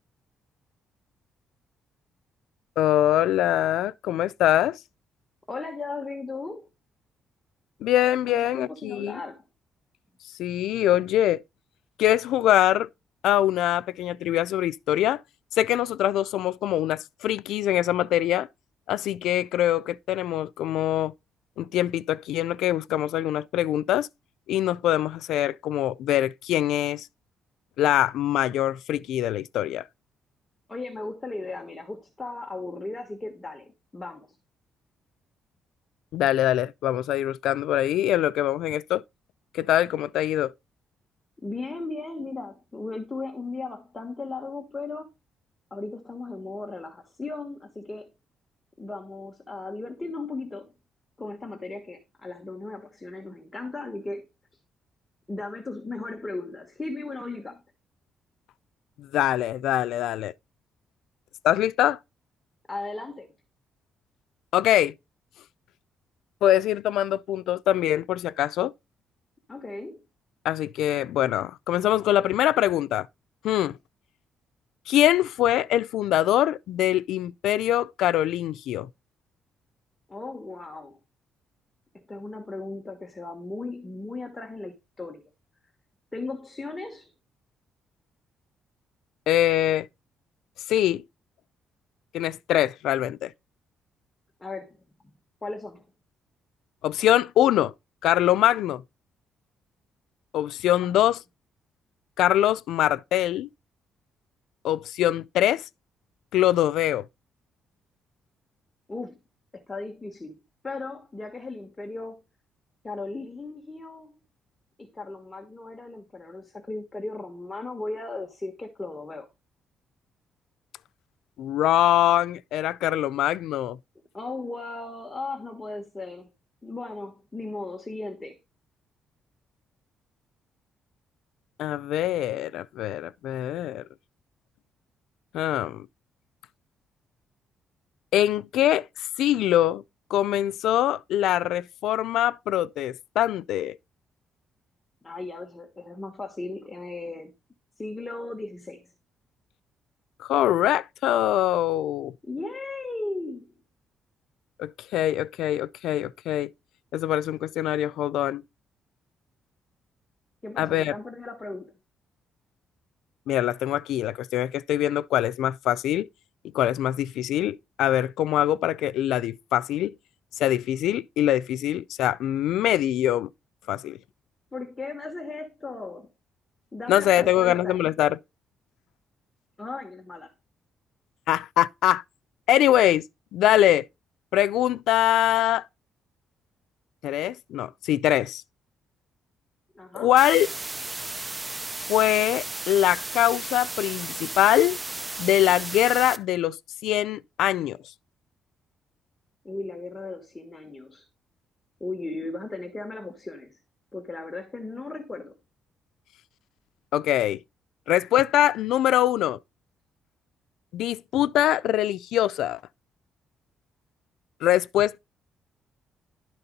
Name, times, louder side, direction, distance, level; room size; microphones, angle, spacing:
voice 1, 2.8-4.8 7.8-9.2 10.4-11.4 12.0-12.9 13.2-15.2 15.5-18.5 18.9-21.1 21.6-24.1 24.5-27.1 27.8-29.8 36.1-39.0 39.5-40.5 59.0-60.3 61.4-62.0 64.5-64.9 66.4-68.7 70.4-73.1 73.4-73.8 74.9-78.9 89.3-89.9 90.7-91.0 92.1-93.3 96.8-97.7 98.0-98.8 100.3-101.2 102.2-103.5 104.6-105.6 106.3-107.1 121.4-123.8 131.6-133.8 135.3-135.8 138.1-139.8 140.1-143.8 150.2-152.1 154.6-156.5 156.9-158.4 160.6-160.9 163.3-166.1 166.5-169.9 170.4-173.3 173.7-174.0 176.9-178.2 181.3-182.0 182.5-183.0 183.3-183.8 184.3-185.6 187.0-188.4 189.9-190.5 191.9-194.8 195.2-196.6 196.8-197.8 206.9-207.4 207.9-209.4 210.7-212.6 214.4-215.0, left 12 dB, 85° left, 0.4 m, -23 dB
voice 2, 5.5-6.7 8.3-9.4 30.7-34.4 41.4-45.1 45.7-48.1 48.8-50.7 51.2-54.3 55.3-57.6 62.7-63.3 69.5-70.0 80.1-81.0 82.1-85.3 86.1-87.1 94.4-94.8 95.4-95.8 100.8-100.9 108.9-109.2 109.5-110.4 110.6-112.2 112.8-114.1 114.8-119.3 124.1-126.3 126.6-128.4 145.0-147.3 147.8-148.9 152.2-153.5 160.4-161.7 174.5-176.1 176.7-177.8 179.6-180.3 189.7-190.1 199.4-201.1 201.8-203.6 203.9-205.4, left 3 dB, 15° left, 1.4 m, -36 dB
sound 1, 190.2-196.2, right 2 dB, 15° right, 0.6 m, -34 dB
11.5 x 4.2 x 5.3 m
cardioid pair, 150°, 0 cm